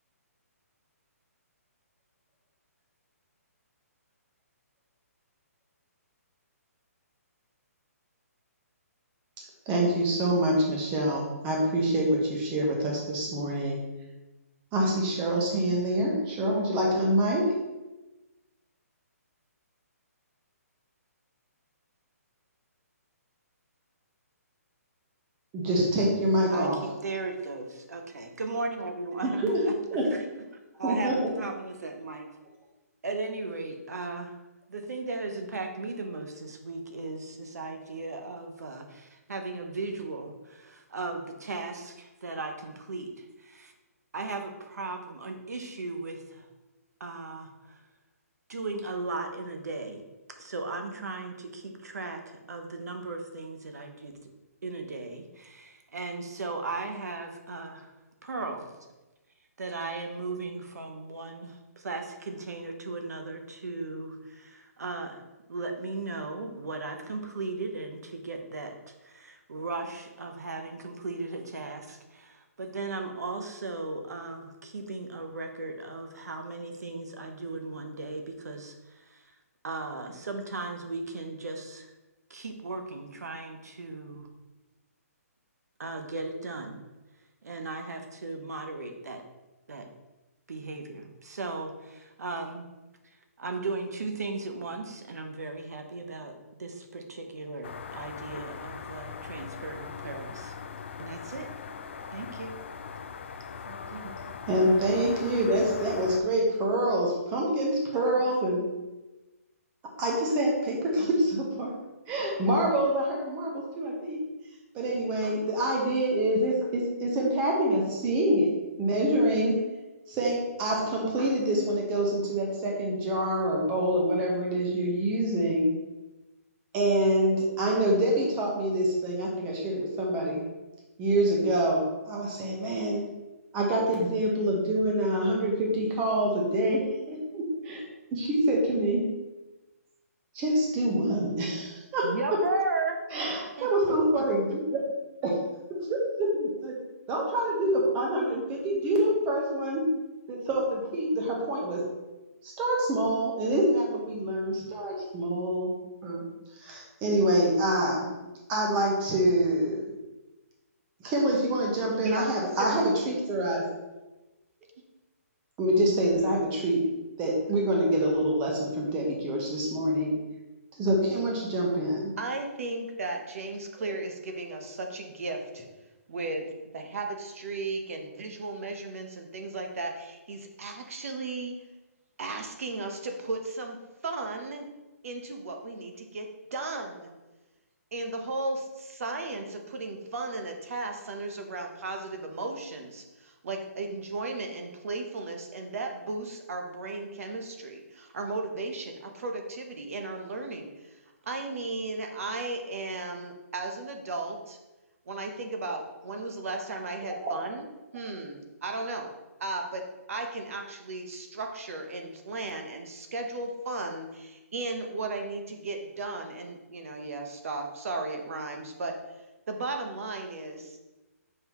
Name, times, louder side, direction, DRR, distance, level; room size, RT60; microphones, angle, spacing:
voice 1, 9.7-13.8 14.7-17.5 25.5-26.8 29.2-29.6 29.9-30.1 30.8-31.3 104.5-108.7 110.0-111.7 112.1-114.2 114.7-118.5 118.8-119.6 120.1-125.7 126.7-130.4 131.0-133.0 133.5-136.8 137.1-137.8 138.1-139.0 140.3-142.1 143.1-144.8 145.2-145.4 145.7-146.7 147.1-149.8 150.3-151.8 152.4-155.7 156.0-156.2 156.6-158.1 158.5-159.9 161.0-163.6 165.6-166.8 167.2-170.2 170.8-172.1 207.1-207.2 207.9-208.0, right 1 dB, 15° right, -1 dB, 1.0 m, -26 dB
voice 2, 26.5-29.7 30.1-30.2 30.8-32.4 33.0-34.4 34.7-43.7 44.1-46.5 47.0-47.8 48.5-50.0 50.4-52.2 52.5-54.3 54.6-57.9 58.2-58.7 59.6-65.2 65.5-79.3 79.6-81.9 82.3-84.3 85.8-86.8 87.4-89.2 89.7-89.9 90.5-92.7 93.0-96.3 96.6-100.5 101.0-101.5 102.1-102.6 103.7-104.2 105.0-105.3 107.9-108.0, right 3 dB, 90° right, 5 dB, 0.9 m, -37 dB
sound 1, 97.6-106.2, left 6 dB, 50° left, 0.5 m, -41 dB
voice 3, 142.0-143.0 143.6-143.7 144.1-144.2 161.9-162.3 162.6-162.8 172.2-175.6 176.1-176.5 176.7-181.5 182.2-183.8 184.0-184.6 185.0-187.1 187.9-200.7 201.2-204.6 205.1-207.7 207.9-209.1 209.4-209.8 210.1-218.9 219.5-220.7, right 3 dB, 60° right, 4 dB, 1.0 m, -35 dB
5.8 x 5.4 x 3.0 m, 1.1 s
hypercardioid pair, 165°, 8 cm